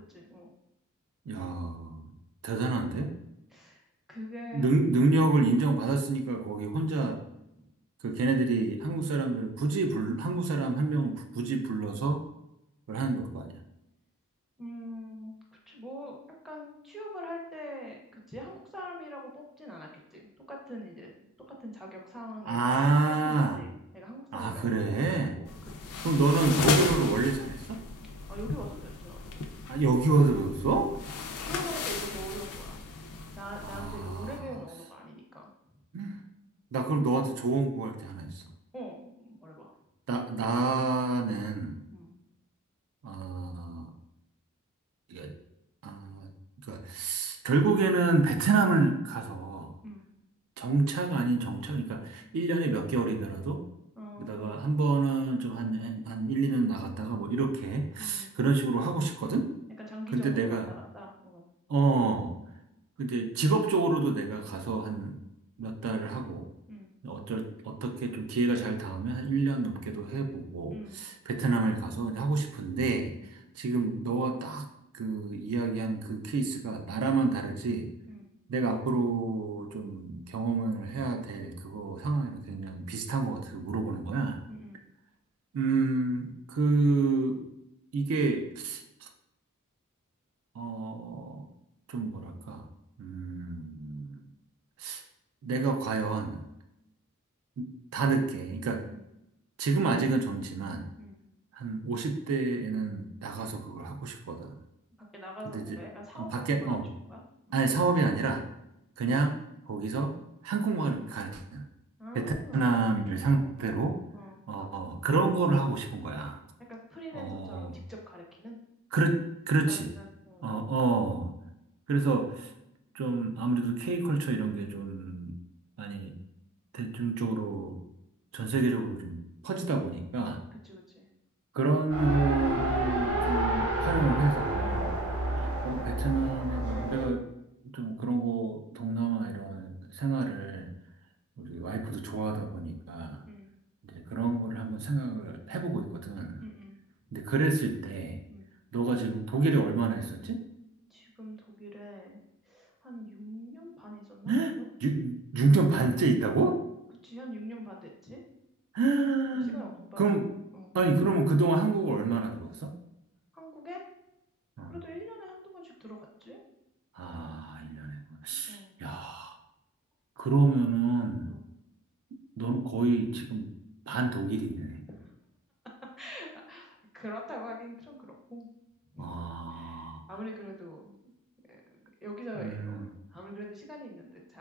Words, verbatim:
그치? 어. 야, 대단한데? 그게, 능, 능력을 인정받았으니까 거기 혼자 그 걔네들이 한국 사람들 굳이 불, 한국 사람 한 명 굳이 불러서 그걸 하는 거 아니야. 음, 그치. 뭐, 약간 취업을 할 때, 그치. 한국 사람이라고 뽑진 않았겠지. 똑같은 이제, 똑같은 자격 사항에서 뽑았겠지. 아, 내가 한국 아, 사람이라서. 그래? 어, 그치. 그럼 너는 거기를 원래 잘했어? 아, 여기 와서 됐지, 나는. 아, 여기 와서 배웠어? 취업하니까 이게 더 어려운 거야. 나, 나한테 이거 노래 배우는 아, 언어가 아니니까. 나 그럼 너한테 조언 구할 때 하나 있어. 어, 말해봐. 나, 나는, 음, 아, 이게, 아, 그러니까 결국에는 베트남을 가서 음, 정착 아닌 정착, 그러니까 일 년에 몇 개월이더라도 어, 그러다가 한 번은 좀 한, 한, 한 일, 이 년 나갔다가 뭐 이렇게 음. 그런 식으로 하고 싶거든? 약간 근데 장기적으로 왔다 내가, 갔다. 어, 어, 근데 직업적으로도 내가 가서 한 몇 달을 하고 음, 어쩔, 어떻게 좀 기회가 잘 닿으면 한 일 년 넘게도 해보고 음, 베트남을 가서 하고 싶은데 지금 너와 딱 그 이야기한 그 케이스가 나라만 다르지 음, 내가 앞으로 좀 경험을 해야 될 그거 상황이 그냥 비슷한 것 같아서 물어보는 거야. 음, 음, 그, 이게, 어, 좀 뭐랄까, 음, 내가 과연 다 늦게, 그러니까 음, 지금 아직은 젊지만 음. 한 오십 대에는 나가서 그걸 하고 싶거든. 밖에 나가서 근데 뭔가 이제 약간 사업 같은 밖에, 걸 하고 싶은 어, 거야? 아니 사업이 아니라 그냥 거기서 한국말을 가르치는 아, 베트남을 상대로 어. 어, 어, 그런 거를 하고 싶은 거야. 약간 프리랜서처럼 어, 직접 가르치는 그렇, 그런 그렇지. 느낌? 어, 어. 어. 그래서 좀 아무래도 K컬처 이런 게 좀 많이 대중적으로 전 세계적으로 좀 퍼지다 보니까 그치, 그치. 그런 거를 좀 활용을 해서 어, 베트남에 내가 좀 그런 거 동남아 이런 생활을 우리 와이프도 좋아하다 보니까 음, 이제 그런 거를 한번 생각을 해보고 있거든. 음, 음, 근데 그랬을 때 음. 너가 지금 독일에 얼마나 있었지? 지금 독일에 한 육 년 반 있었나 정도? 육 년 반째 있다고? 그치, 한 육 년 반 됐지? 시간 엄청 빠르다. 그럼 어. 아니 그러면 그동안 한국어 얼마나 배웠어? 한국에? 어. 그래도 일 년에 한두 번씩 들어갔지? 아, 일 년에. 어, 야, 그러면은 어. 넌 거의 지금 반 독일이네. 그렇다고 하긴 좀 그렇고. 음. 아, 아무리 그래도 에, 여기서 어, 음. 아무리 그래도 시간이 있는데 잘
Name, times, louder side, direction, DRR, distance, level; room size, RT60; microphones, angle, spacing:
voice 1, 0.1-0.5 3.5-4.8 7.6-7.7 14.6-15.4 15.7-16.2 16.4-21.1 21.5-26.2 28.3-29.4 31.5-32.8 33.4-35.5 38.7-39.7 41.9-42.1 49.8-50.1 54.0-54.6 58.0-58.3 59.8-61.4 66.7-66.9 70.7-71.0 73.1-73.3 78.1-78.3 84.5-84.8 98.9-99.0 101.0-101.2 103.3-103.6 105.1-107.2 107.5-107.6 112.0-112.7 113.3-113.5 114.1-114.4 116.7-118.6 119.7-120.7 130.6-131.1 143.3-143.5 146.4-146.7 148.3-148.5 150.9-154.7 157.0-158.2 159.4-160.1 160.5-160.8 163.3-163.9 164.6-166.4 168.3-168.7 171.3-171.5 174.9-175.1 176.0-178.5 178.9-181.1 181.5-181.6 182.0-184.4, equal, ahead, -2 dB, 0.5 m, -44 dB
voice 2, 1.3-2.1 2.4-3.1 4.5-7.2 8.0-12.2 12.9-13.6 22.5-23.6 24.3-25.3 26.0-27.8 29.7-30.9 33.6-34.3 35.9-36.2 36.7-38.4 40.1-41.8 43.0-43.9 45.1-45.3 45.8-46.3 46.7-49.7 50.6-53.6 54.2-59.5 60.1-60.7 61.7-62.3 63.0-65.2 65.6-66.5 67.0-73.1 73.6-74.7 74.9-77.9 78.5-84.4 85.5-87.4 87.9-88.8 90.6-91.5 91.9-92.7 93.0-94.2 94.8-95.0 95.4-96.4 97.6-98.8 99.6-100.9 101.5-104.6 105.5-105.6 106.2-106.8 107.5-108.5 109.0-109.4 109.7-110.1 110.4-111.7 112.1-114.0 114.5-116.4 117.1-117.7 118.9-119.9 120.4-121.3 121.9-122.5 122.9-125.3 125.8-126.1 126.7-127.8 128.3-130.4 131.5-134.9 135.6-137.2 137.7-140.7 141.4-143.2 143.9-146.4 147.1-148.2 148.7-150.4 154.3-156.6 158.7-160.3 160.7-162.7 164.6-164.7 167.0-169.4 170.2-171.4 172.4-173.5 173.9-174.8 179.0-180.0 182.4-182.8, right 3 dB, 70° right, 5 dB, 0.3 m, -29 dB
sound 1, 25.5-34.4, left 4 dB, 80° left, 0.3 m, -35 dB
Race car auto racing, 131.9-137.1, right 1 dB, 90° right, 0.8 m, -30 dB
3.6 x 2.3 x 2.3 m, 0.84 s
head